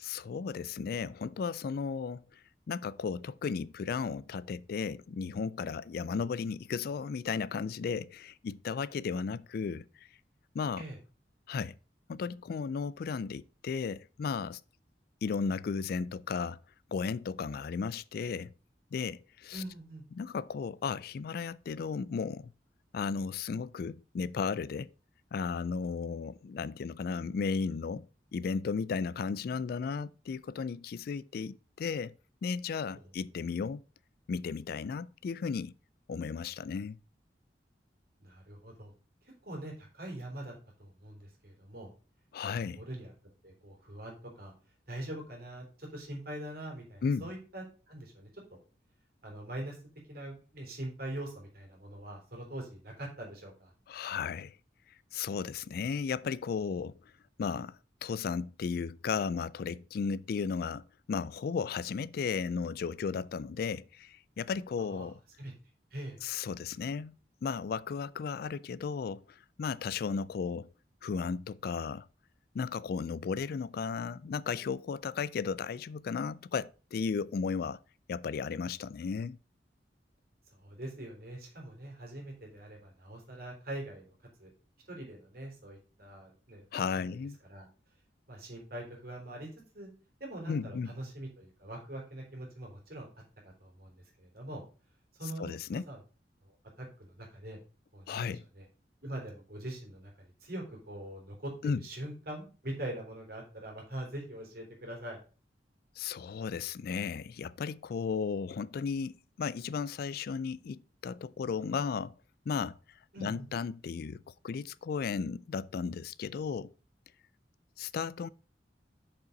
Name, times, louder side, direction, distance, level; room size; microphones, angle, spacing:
voice 1, 0.0-2.4 2.7-10.1 10.5-10.8 11.5-11.8 12.1-14.6 15.2-16.6 16.9-18.5 18.9-19.6 20.1-22.5 22.9-24.9 25.3-28.1 28.3-32.1 32.4-33.8 34.3-35.7 36.1-37.0 42.3-42.8 47.0-47.2 53.9-54.6 55.1-57.0 57.4-60.8 61.1-65.1 66.2-67.2 67.4-70.7 71.0-72.1 72.5-77.8 78.1-79.4 86.7-87.4 90.5-90.9 95.4-95.8 98.1-98.4 101.6-101.8 106.0-112.1 112.5-112.8 113.2-116.7 117.8-118.3, left 5 dB, 60° left, 0.3 m, -35 dB
voice 2, 19.5-20.1 33.0-33.1 38.2-38.9 39.2-40.5 40.8-41.9 42.6-43.1 43.4-44.5 44.9-48.4 49.2-49.8 50.1-53.7 64.8-65.1 65.4-65.5 65.9-66.2 80.5-84.1 84.4-84.5 84.9-86.7 87.5-87.7 88.3-89.5 89.7-89.9 90.2-93.1 93.4-94.6 95.2-96.0 96.4-97.6 97.9-98.7 99.0-105.2 113.1-113.5, right 1 dB, 60° right, 3.6 m, -43 dB
6.7 x 5.5 x 5.2 m
head